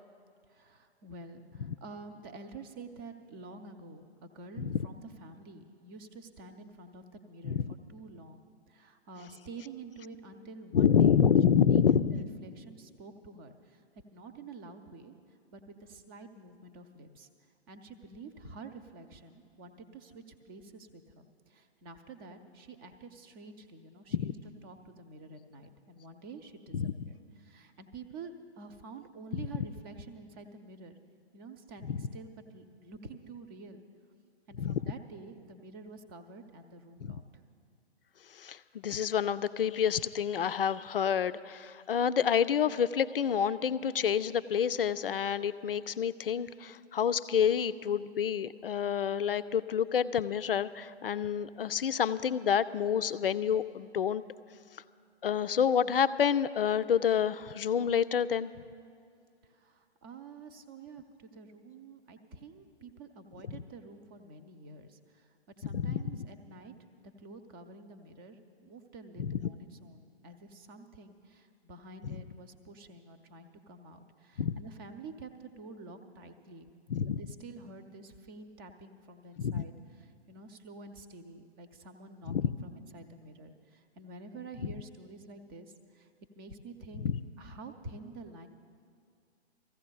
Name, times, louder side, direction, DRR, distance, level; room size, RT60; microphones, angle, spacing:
voice 1, 0.5-7.6 7.9-11.2 11.7-13.8 14.1-17.3 17.7-24.3 24.6-30.9 31.3-33.8 34.5-37.4 59.4-66.7 67.2-76.7 77.0-79.7 80.3-86.1 86.4-87.1 87.4-88.5, right 3 dB, 20° right, 7 dB, 0.6 m, -49 dB
voice 2, 10.7-12.2 24.1-24.3 26.7-26.9 31.9-32.1 34.6-34.8 37.1-37.2 38.3-54.2 55.2-58.5 65.7-66.0 69.2-69.5 72.0-72.2 74.4-74.6 76.9-77.2 79.4-79.6 82.3-82.5 87.0-87.2, left 8 dB, 55° left, 15 dB, 0.4 m, -28 dB
25.5 x 15.0 x 2.3 m, 2.4 s
figure-of-eight pair, 125°, 34 cm